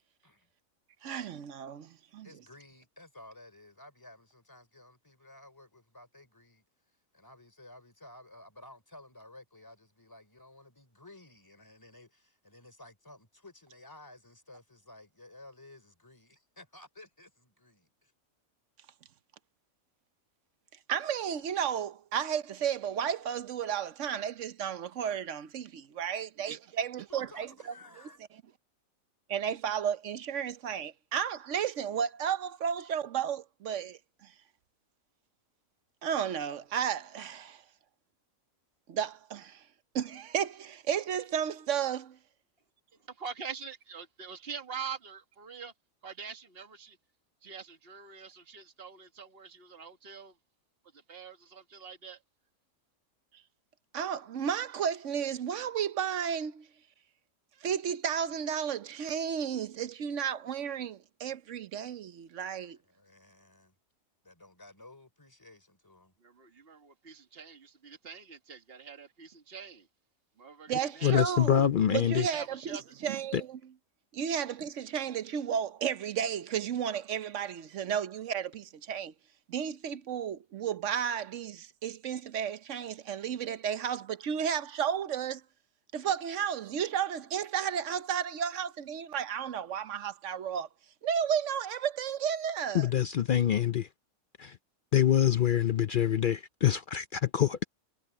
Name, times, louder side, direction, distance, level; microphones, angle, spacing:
voice 1, 1.0-2.3 20.9-27.5 29.3-34.0 36.0-37.6 38.9-39.6 39.9-42.2 53.9-56.7 57.6-62.8 70.7-73.6 74.1-79.1 79.5-85.4 85.9-90.7 91.0-92.9, right 8 dB, 60° right, 1.0 m, -33 dB
voice 2, 2.2-6.6 7.1-18.1 27.1-28.2 62.8-63.8 64.2-66.1, left 1 dB, 15° left, 3.5 m, -54 dB
voice 3, 43.1-45.7 46.0-47.0 47.4-50.4 50.9-52.2 66.2-69.9 70.4-71.5 72.1-72.8, right 6 dB, 45° right, 2.0 m, -44 dB
voice 4, 71.0-72.3 73.3-73.4 92.7-93.9 94.4-94.6 94.9-97.6, left 10 dB, 65° left, 0.5 m, -25 dB
omnidirectional pair, 1.5 m